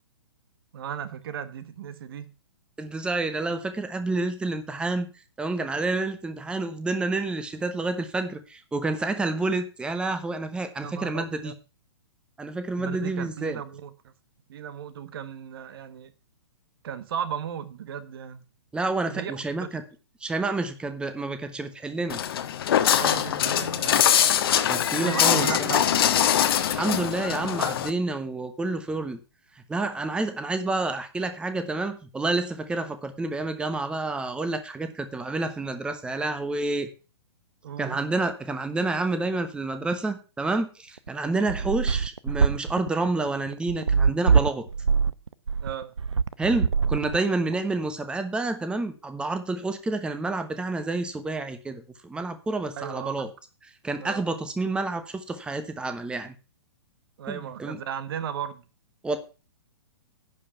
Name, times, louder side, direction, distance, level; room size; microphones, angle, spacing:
voice 1, 0.7-2.3 10.8-11.5 12.8-14.1 14.5-16.1 16.8-18.4 19.1-19.8 22.9-24.0 25.0-26.1 26.8-27.0 37.6-38.0 45.6-45.9 52.8-53.3 54.0-54.2 57.2-58.7, right 9 dB, 55° right, 1.2 m, -36 dB
voice 2, 2.8-5.1 5.4-11.5 12.4-13.6 18.7-19.8 20.2-22.2 24.7-25.8 26.7-29.2 29.7-36.9 37.8-44.7 46.4-53.3 53.8-56.3 57.3-57.8 59.0-59.2, right 3 dB, 5° right, 1.1 m, -29 dB
Walk footsteps, 22.1-27.9, left 10 dB, 55° left, 1.3 m, -23 dB
sound 1, 41.0-47.5, right 5 dB, 85° right, 0.6 m, -23 dB
11.0 x 5.1 x 7.0 m
hypercardioid pair, 125°, 14 cm